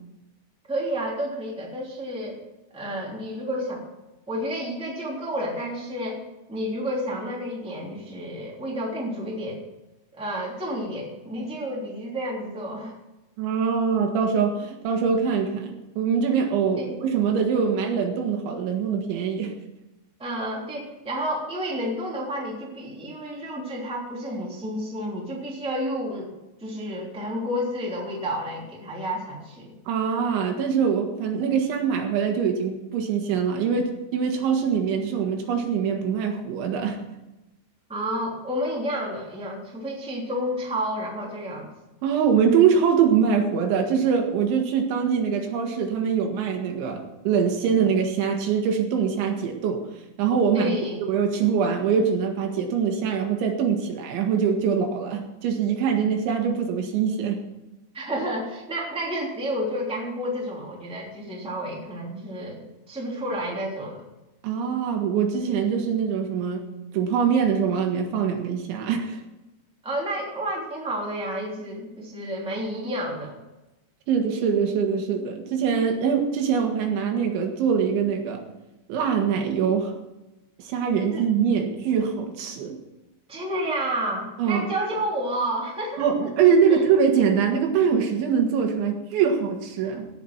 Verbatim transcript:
可以啊，都可以的。但是呃，你如果想，我觉得一个就够了。但是你如果想那个一点，就是味道更足一点，呃，重一点，你就你就这样子做。啊，到时候到时候看看，我们这边对。藕什么的就买冷冻的好，冷冻的便宜。嗯，对，然后因为冷冻的话，你就必因为肉质它不是很新鲜，你就必须要用就是干锅之类的味道来给它压下去。啊，但是我反正那个虾买回来就已经不新鲜了，因为因为超市里面就是我们超市里面不卖活的。好，我们一样的，一样，除非去中超，然后这样子。啊，我们中超都不卖活的，就是我就去当地那个超市，他们有卖那个冷鲜的那个虾，其实就是冻虾解冻。然后我买回去我对。又吃不完，我又只能把解冻的虾然后再冻起来，然后就就老了，就是一看着那虾就不怎么新鲜。那那就只有就是干锅这种，我觉得就是稍微可能就是吃不出来那种。啊，我之前就是那种什么煮泡面的时候往里面放两根虾。哦，那哇挺好的呀，也是就是蛮营养的。是的，是的，是的，是的。之前哎，之前我还拿那个做了一个那个辣奶油虾仁意面，巨好吃。真的呀，那教啊，教我。哦，而且那个特别简单，那个半小时就能做出来，巨好吃。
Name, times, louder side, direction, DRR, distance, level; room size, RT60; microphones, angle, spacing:
voice 1, 0.7-2.4 2.7-3.8 4.3-6.2 6.5-9.6 10.1-12.9 16.8-16.9 20.2-26.3 26.6-29.7 37.9-41.7 50.5-51.0 57.9-64.0 69.8-73.4 81.1-81.2 83.3-86.3 86.7-86.8, equal, ahead, -3 dB, 2.2 m, -30 dB
voice 2, 13.4-19.5 29.9-37.0 42.0-49.8 50.2-57.4 64.4-66.6 66.9-69.2 74.1-78.4 78.9-79.9 80.6-82.8 84.4-84.7 86.0-90.1, right 6 dB, 80° right, 3 dB, 3.9 m, -23 dB
16.0 x 7.3 x 6.1 m, 1.0 s
omnidirectional pair, 5.3 m